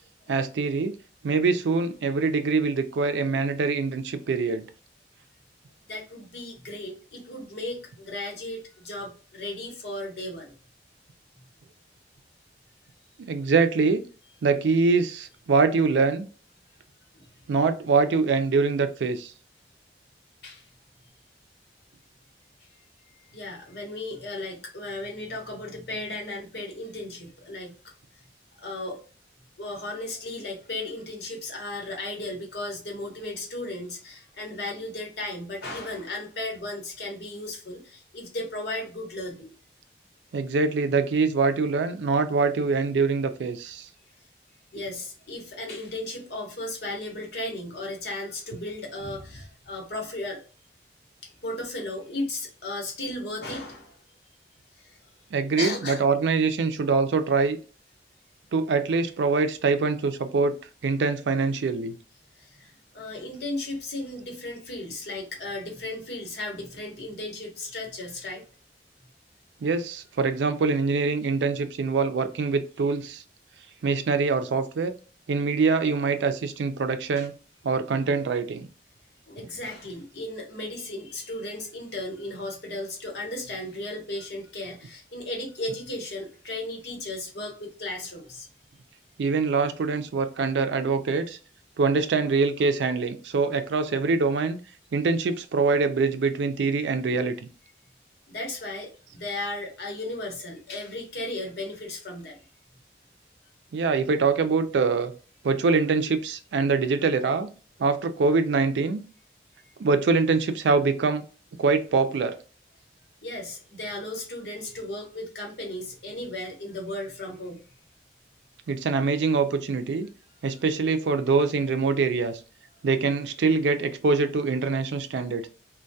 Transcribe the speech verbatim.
as theory. Maybe soon every degree will require a mandatory internship period. That would be great. It would make graduate job ready for day one. Exactly. The key is what you learn, not what you earn during that phase. Yeah, when we uh, like uh, when we talk about the paid and unpaid internship, like uh, well, honestly, like paid internships are ideal because they motivate students and value their time, but even unpaid ones can be useful if they provide good learning. Exactly. The key is what you learn, not what you earn during the phase. Yes, if an internship offers valuable training or a chance to build a, a profi- portfolio, it's uh, still worth it. Agreed, but organizations should also try to at least provide stipends to support interns financially. Uh, internships in different fields, like uh, different fields have different internship structures, right? Yes, for example, in engineering, internships involve working with tools, machinery, or software. In media, you might assist in production or content writing. Exactly. In medicine, students intern in hospitals to understand real patient care. In edu- education, trainee teachers work with classrooms. Even law students work under advocates to understand real case handling. So, across every domain, internships provide a bridge between theory and reality. That's why they are uh, universal. Every career benefits from them. Yeah, if I talk about uh, virtual internships and the digital era, after COVID nineteen, virtual internships have become quite popular. Yes, they allow students to work with companies anywhere in the world from home. It's an amazing opportunity, especially for those in remote areas. They can still get exposure to international standards.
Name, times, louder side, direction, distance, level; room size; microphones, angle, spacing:
voice 1, 0.3-1.0 1.2-4.7 13.3-14.0 14.4-16.3 17.5-19.3 40.3-43.9 55.3-57.6 58.5-60.5 60.8-61.9 69.6-73.2 73.8-74.9 75.3-77.3 77.6-78.7 89.2-91.4 91.8-94.6 94.9-97.4 103.7-105.1 105.4-107.5 107.8-109.0 109.8-111.2 111.6-112.3 118.7-120.1 120.4-122.4 122.8-125.5, right 4 dB, 85° right, 0.4 m, -24 dB
voice 2, 5.9-10.5 17.1-17.3 20.4-20.6 23.1-27.7 28.6-29.0 29.6-39.5 44.7-50.4 51.4-54.0 54.8-55.0 55.6-56.0 62.4-68.4 77.2-77.3 79.3-88.5 98.3-102.4 113.2-117.6, left 2 dB, 70° left, 0.9 m, -35 dB
2.2 x 2.1 x 2.6 m
head